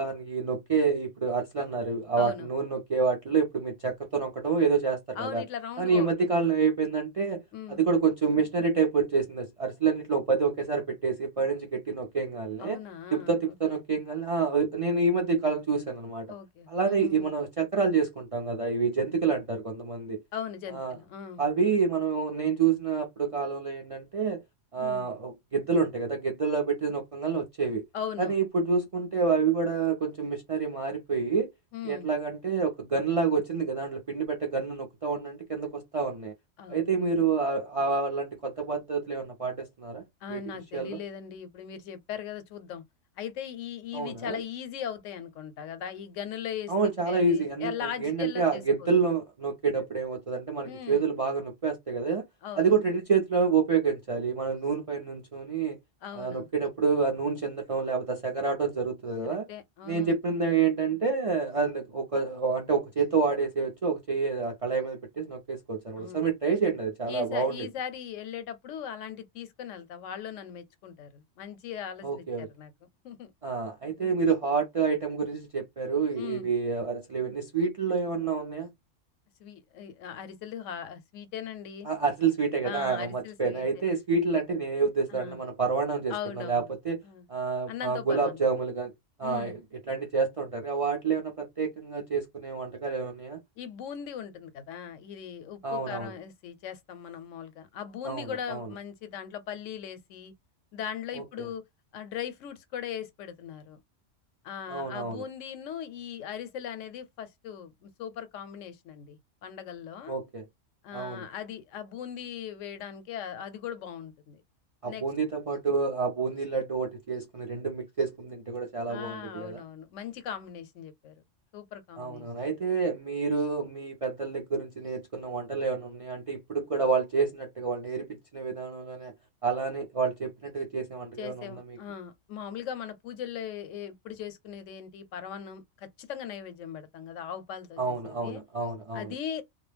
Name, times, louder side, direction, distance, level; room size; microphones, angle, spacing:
voice 1, 0.0-5.4 5.8-7.4 7.7-12.8 13.1-16.3 16.7-20.2 20.7-21.0 21.4-24.4 24.7-27.8 28.2-31.5 31.8-36.3 36.7-40.0 40.3-40.4 40.7-41.0 43.9-44.4 46.7-52.2 52.6-55.8 56.1-59.5 59.9-67.7 72.0-72.5 73.4-78.7 81.8-87.0 87.3-88.9 89.2-89.6 89.9-93.4 95.6-96.1 98.0-98.7 101.2-101.5 104.7-105.2 110.1-110.4 110.9-111.2 114.8-119.6 122.0-129.1 129.4-131.8 137.8-139.1, right 5 dB, 55° right, 0.4 m, -28 dB
voice 2, 2.2-2.5 5.2-6.6 7.5-7.8 12.6-13.4 13.7-13.8 16.3-17.3 20.3-21.4 24.7-25.1 27.9-28.3 31.7-32.1 36.6-36.9 40.2-42.8 43.2-48.9 50.6-51.1 52.4-52.8 56.0-56.5 59.3-60.1 66.0-66.3 67.1-72.7 73.0-73.3 74.0-74.2 76.2-76.5 79.4-81.9 82.6-83.7 85.1-85.4 86.1-86.7 87.0-87.3 87.7-88.4 89.2-89.6 93.6-100.3 100.7-101.6 101.9-103.8 104.4-110.2 110.8-114.4 114.8-115.0 118.9-121.1 121.5-122.3 131.2-138.4 138.9-139.4, left 8 dB, 85° left, 0.9 m, -39 dB
2.2 x 2.0 x 3.3 m
omnidirectional pair, 1.3 m